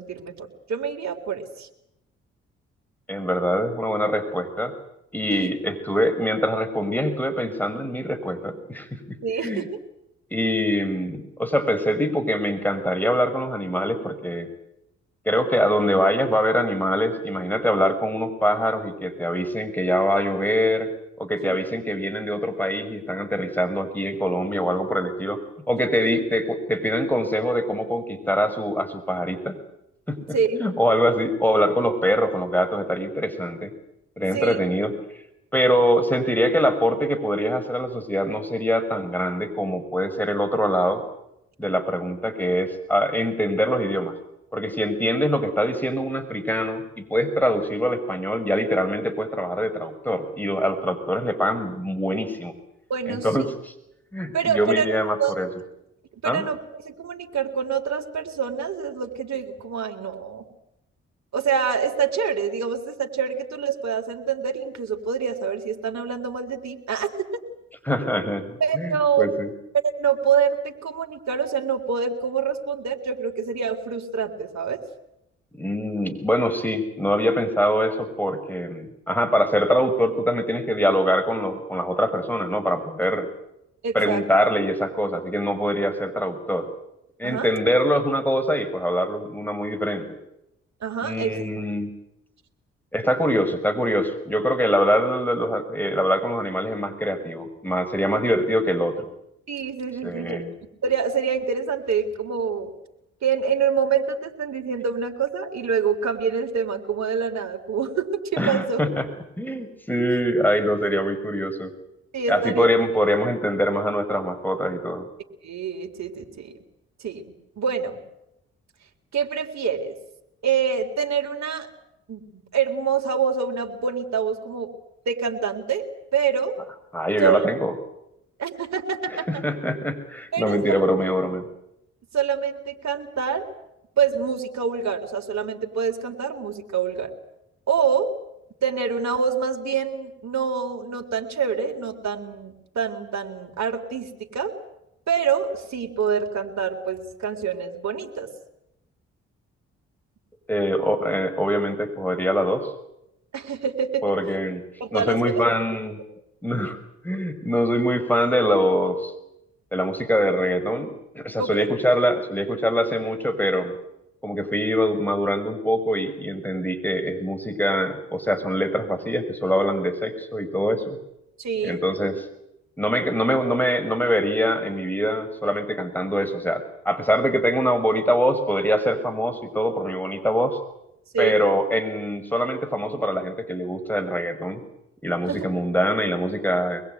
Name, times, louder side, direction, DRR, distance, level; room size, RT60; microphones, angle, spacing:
voice 1, 0.0-1.7 5.3-5.5 9.2-9.7 21.4-21.6 26.0-26.2 30.3-30.5 34.3-34.6 52.9-53.5 54.3-54.9 55.2-55.3 56.2-60.4 61.3-67.3 68.6-69.3 70.0-74.8 83.8-84.2 87.2-87.5 90.8-91.4 99.5-102.7 103.2-108.8 112.1-112.7 115.4-116.5 117.0-117.2 117.6-118.0 119.1-119.9 120.4-121.7 122.1-124.7 125.1-125.9 126.1-126.5 127.2-127.5 128.4-129.3 130.3-130.8 132.1-133.5 134.0-137.1 137.7-138.1 138.6-144.5 145.1-148.3 153.3-154.0 154.8-155.2 161.4-161.5 171.4-171.8 181.1-181.4 185.3-185.5, right 7 dB, 60° right, 4 dB, 3.7 m, -25 dB
voice 2, 3.1-4.7 5.1-9.2 9.4-9.7 10.3-14.5 15.3-20.9 21.2-25.4 25.7-29.6 30.1-33.7 34.2-34.9 35.5-41.0 41.6-44.1 44.5-52.5 53.1-53.7 54.1-55.5 56.2-56.5 67.9-69.5 75.6-83.3 83.9-86.7 87.2-90.2 91.0-92.0 92.9-99.1 100.0-100.5 108.4-109.1 109.4-111.7 112.3-115.1 126.9-127.7 129.3-131.5 150.5-152.7 154.0-154.6 154.9-156.0 156.4-156.8 157.0-159.1 159.7-160.9 161.1-163.7 164.2-171.0 171.6-172.3 172.8-180.6 181.2-184.6 185.0-186.8, equal, 5° left, 10 dB, 5.9 m, -24 dB
24.5 x 21.5 x 9.4 m, 0.84 s
hypercardioid pair, 45°, 31 cm